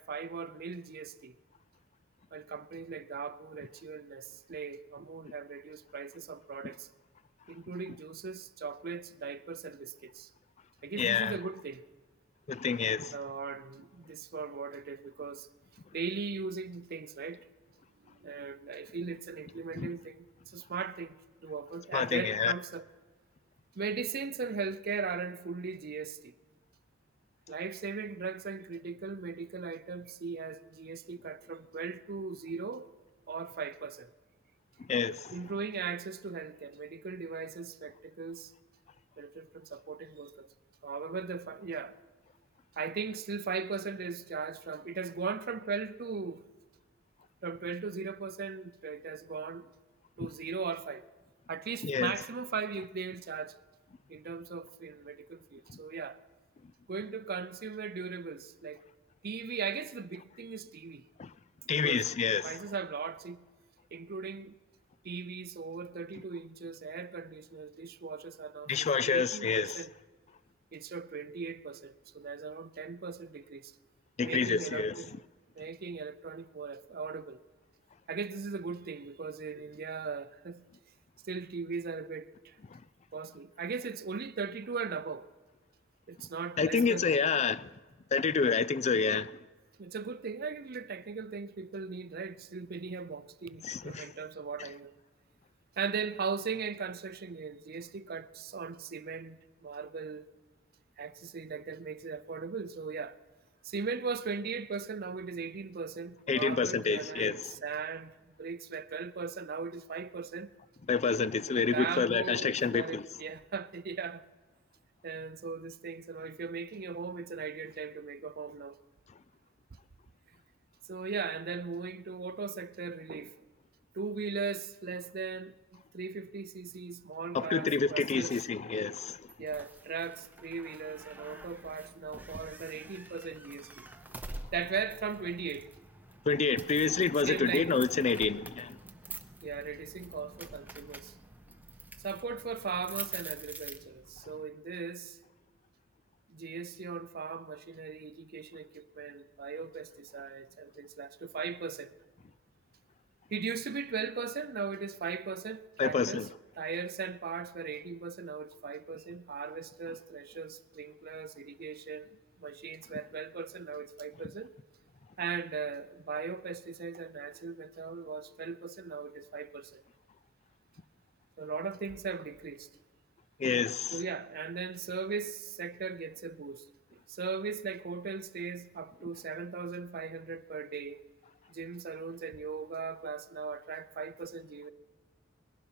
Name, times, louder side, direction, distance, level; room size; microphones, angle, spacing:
voice 1, 0.0-1.3 2.3-6.9 7.5-10.3 10.8-11.8 13.1-15.5 15.9-17.4 18.0-22.9 23.7-26.3 27.5-32.9 33.3-34.1 35.3-38.5 39.2-40.5 40.8-42.0 42.8-46.4 47.4-49.7 50.2-51.0 51.5-53.6 54.1-56.2 56.9-58.8 59.2-61.1 61.8-63.5 63.9-64.5 65.0-69.9 70.7-73.7 74.2-75.1 75.6-77.4 78.1-80.6 81.2-82.6 83.1-85.3 86.1-87.2 89.8-94.9 95.8-100.3 101.0-103.2 103.6-110.5 111.7-114.2 115.0-118.8 120.9-123.5 123.9-128.4 129.4-133.9 134.5-135.7 137.2-137.8 139.4-141.1 142.0-145.2 146.3-151.9 153.3-156.3 156.6-162.1 162.4-164.5 165.2-169.8 171.4-172.7 173.9-176.7 176.9-181.0 181.5-184.7, right 5 dB, 50° right, 0.6 m, -38 dB
voice 2, 11.0-11.3 12.5-13.2 19.8-19.9 21.9-22.5 34.8-35.4 51.8-52.1 61.2-61.3 61.7-62.5 68.7-69.8 74.2-75.0 82.7-82.8 86.6-87.7 88.1-89.3 93.6-94.1 106.3-107.4 110.9-113.0 127.3-129.3 136.3-138.8 155.8-156.3 173.4-174.0, left 5 dB, 35° left, 0.4 m, -28 dB
sound 1, 129.3-144.2, right 3 dB, 10° right, 0.7 m, -47 dB
20.5 x 11.5 x 5.7 m
head